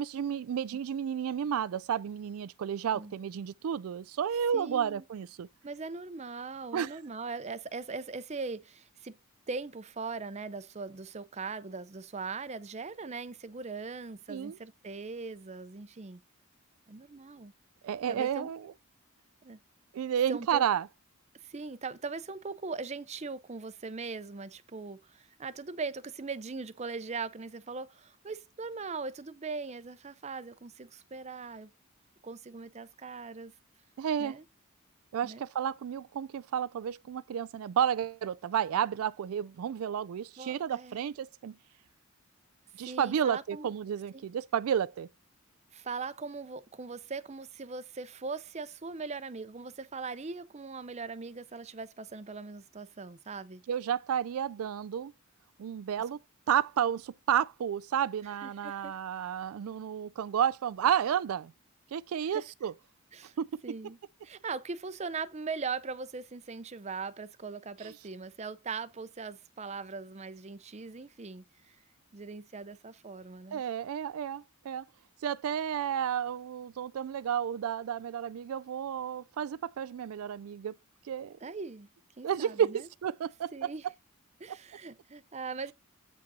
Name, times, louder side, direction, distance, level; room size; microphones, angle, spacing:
voice 1, 0.0-5.5 6.7-7.0 14.3-14.6 17.8-18.7 19.9-20.9 34.0-34.4 35.1-41.6 42.8-45.1 53.7-55.1 55.6-56.2 56.5-61.5 61.9-62.7 63.4-63.5 67.8-67.9 73.5-74.8 75.2-80.7 81.1-81.4 82.2-83.7 84.5-84.6, right 8 dB, 80° right, 0.4 m, -31 dB
voice 2, 4.5-5.0 5.6-9.2 9.5-16.2 16.9-17.5 18.1-18.5 19.4-19.6 20.3-20.6 21.4-31.7 32.2-33.5 34.2-34.4 35.2-35.5 40.4-41.1 42.8-43.7 44.1-44.2 45.7-53.6 58.4-59.0 62.2-62.5 63.1-63.4 63.6-64.0 64.2-71.8 72.1-73.6 81.4-81.9 82.2-82.9 83.5-83.9 84.4-85.7, right 4 dB, 30° right, 0.6 m, -40 dB
8.1 x 5.3 x 4.0 m
head